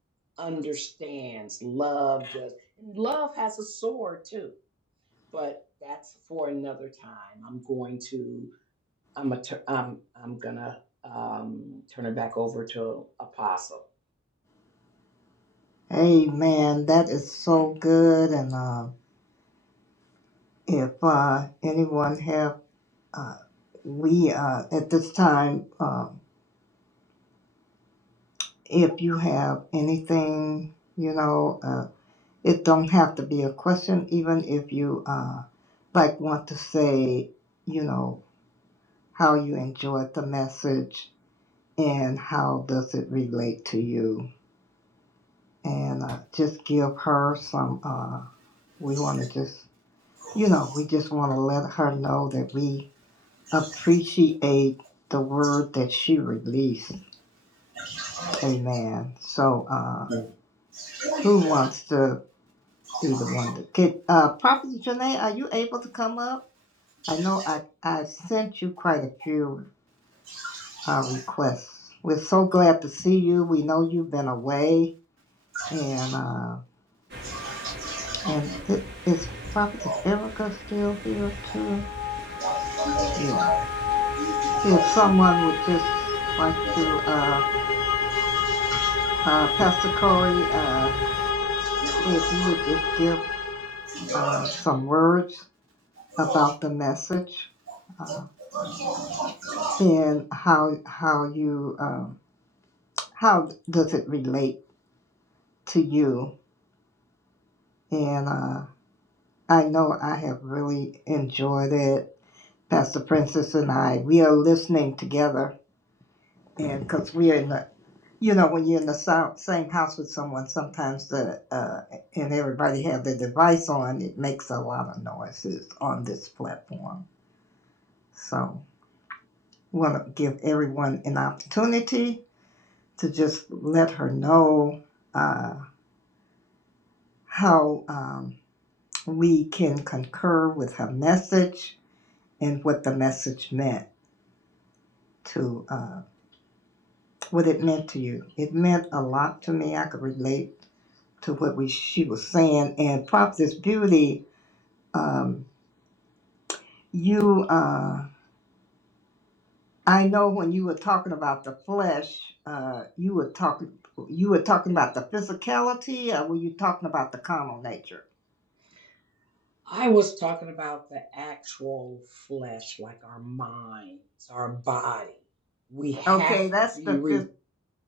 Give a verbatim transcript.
understands love does. And love has a sword too, but that's for another time. I'm going to I'm a tur- I'm I'm gonna um, turn it back over to Apostle. Amen. That is so good. And uh, if uh, anyone have, uh, we uh, at this time, uh, if you have anything, you know, uh, it don't have to be a question. Even if you uh, like want to say, you know, how you enjoyed the message and how does it relate to you, and uh, just give her some. Uh, we want to just, you know, we just want to let her know that we appreciate the word that she released. Amen. So, uh, who wants to be the one to get, uh, Prophet Janae, are you able to come up? I know I, I sent you quite a few uh, requests. We're so glad to see you. We know you've been away, and uh, and th- is Prophet Erica still here too? Yeah. If someone would just like to, uh, uh, Pastor Corey, uh, if you would just give uh, some words about the message, uh, and how how you um, how does it relate to you? And uh, I know I have really enjoyed it. Pastor Princess and I, we are listening together, and because we are in the, you know, when you're in the sou- same house with someone, sometimes the uh, and everybody have their device on, it makes a lot of noises on this platform. So, want to give everyone an opportunity to just let her know uh, how um, we can concur with her message and what the message meant to uh, what it meant to you. It meant a lot to me. I could relate to what we she was saying. And Prophetess Beauty, um, you, uh, I know when you were talking about the flesh, uh, you were talking you were talking about the physicality, or were you talking about the carnal nature? I was talking about the actual flesh, like our minds, our body. We have Okay, that's to be the re- phys-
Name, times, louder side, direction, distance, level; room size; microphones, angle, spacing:
voice 1, 0.4-2.5 2.8-4.5 5.3-5.5 5.8-6.0 6.3-8.5 9.2-10.8 11.0-13.8 169.7-174.0 174.3-175.1 175.7-176.4 176.8-177.2, right 3 dB, 25° right, 0.6 m, -30 dB
voice 2, 15.9-18.9 20.7-22.5 23.1-23.4 23.8-26.1 28.7-30.7 31.0-31.9 32.4-35.4 35.9-37.2 37.7-38.2 39.2-41.0 41.8-44.3 45.6-48.3 48.8-49.6 50.3-52.8 53.5-54.7 55.1-57.0 58.4-60.1 61.2-62.2 63.0-66.4 67.1-69.6 70.9-74.9 75.7-76.6 78.2-78.8 79.1-79.3 79.5-81.8 83.2-83.4 84.6-87.4 89.2-90.9 92.0-93.2 94.1-95.4 96.2-97.5 98.0-98.3 99.8-102.1 103.2-104.5 105.7-106.3 107.9-108.7 109.5-112.0 112.7-115.5 116.6-117.6 118.2-121.8 122.1-127.0 128.2-128.6 129.7-132.2 133.0-134.8 135.1-135.7 137.3-138.3 139.1-141.7 142.4-143.8 145.2-146.0 147.3-150.4 151.2-154.2 154.9-155.4 156.9-158.1 159.9-163.7 164.0-168.0 176.1-177.2, left 2 dB, 15° left, 0.7 m, -24 dB
voice 3, 48.7-49.3 50.2-50.8 53.4-54.0 55.4-55.6 57.7-58.5 60.1-60.3 60.7-61.7 62.8-63.5 67.0-67.6 70.3-71.3 75.5-76.2 77.2-78.6 79.8-80.0 81.5-81.6 82.4-83.6 84.2-85.1 86.6-87.2 88.1-89.2 91.6-92.5 93.9-94.6 96.0-96.5 97.7-99.8, right 2 dB, 70° right, 1.8 m, -33 dB
sound 1, 77.1-91.3, equal, 50° right, 1.3 m, -38 dB
sound 2, 81.4-94.2, left 7 dB, 70° left, 0.5 m, -27 dB
4.2 x 3.0 x 3.0 m
head